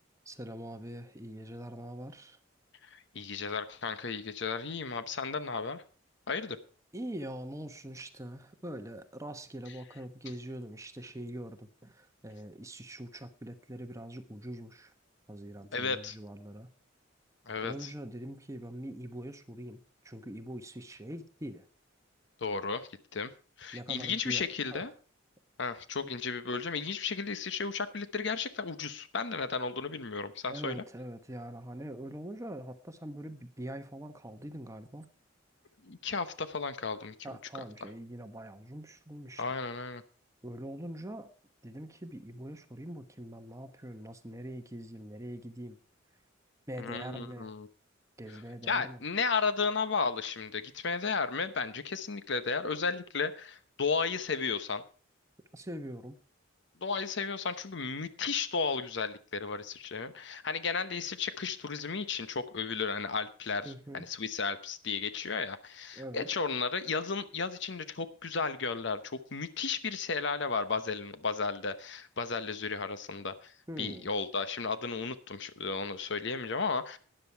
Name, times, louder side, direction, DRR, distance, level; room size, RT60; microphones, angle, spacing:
voice 1, 0.3-2.4 6.9-14.9 15.3-16.7 17.6-21.6 23.7-24.9 30.5-35.1 37.2-39.4 40.4-41.3 41.6-45.8 46.7-47.5 48.2-49.0 55.5-56.2 63.6-64.1 65.9-66.3 73.7-74.1, right 1 dB, 15° right, 9 dB, 1.0 m, -43 dB
voice 2, 2.9-5.8 6.3-6.6 15.7-16.2 17.5-17.9 22.4-23.3 23.6-24.9 25.6-30.8 35.8-37.1 37.8-37.9 39.4-40.0 46.8-47.7 48.7-54.8 56.8-69.0 69.3-77.0, left 5 dB, 65° left, 12 dB, 0.9 m, -34 dB
13.0 x 10.0 x 4.5 m, 0.38 s
head